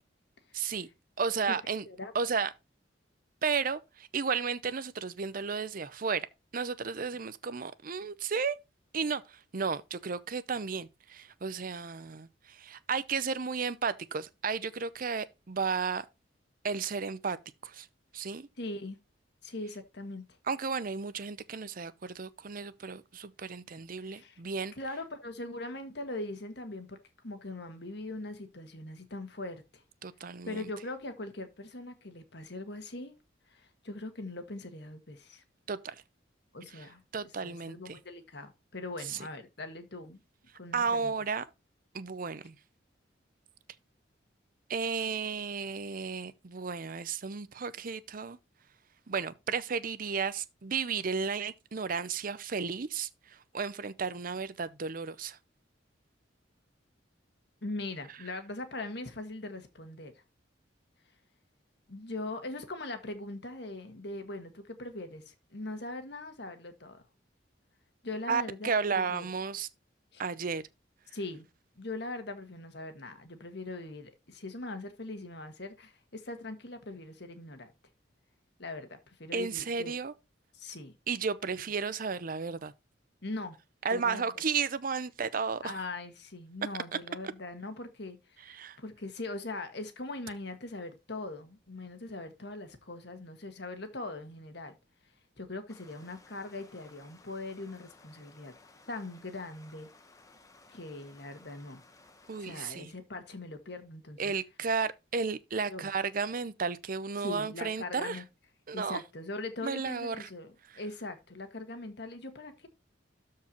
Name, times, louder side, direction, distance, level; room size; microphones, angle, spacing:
voice 1, 0.5-0.9 1.2-1.8 2.1-2.5 3.4-6.3 6.5-8.6 8.9-16.1 16.6-17.4 17.6-17.9 18.1-18.5 20.5-24.7 30.0-30.7 35.7-36.0 36.8-36.9 37.1-38.0 39.1-39.2 40.7-41.4 41.9-42.6 44.7-48.4 49.1-55.4 68.3-69.7 70.2-70.6 79.3-80.1 81.1-82.7 83.8-85.8 88.5-88.8 102.3-102.9 104.2-108.2 108.7-109.0 109.6-110.3, right 5 dB, 45° right, 0.6 m, -33 dB
voice 2, 18.6-19.0 19.4-20.2 24.0-24.4 24.7-27.0 27.2-29.8 30.5-33.1 33.5-35.4 36.5-37.0 37.4-40.2 40.6-41.1 57.6-60.1 61.9-67.0 68.0-69.2 70.1-70.2 71.1-71.5 71.8-77.7 78.6-79.9 80.5-81.0 83.2-83.6 83.9-84.3 85.6-94.8 95.4-98.5 98.9-99.9 100.7-101.8 102.4-104.3 105.7-105.9 107.2-108.2 108.7-112.7, left 2 dB, 60° left, 1.7 m, -41 dB
Stream, 95.7-102.7, left 3 dB, 20° left, 1.0 m, -58 dB
13.0 x 4.7 x 2.9 m
head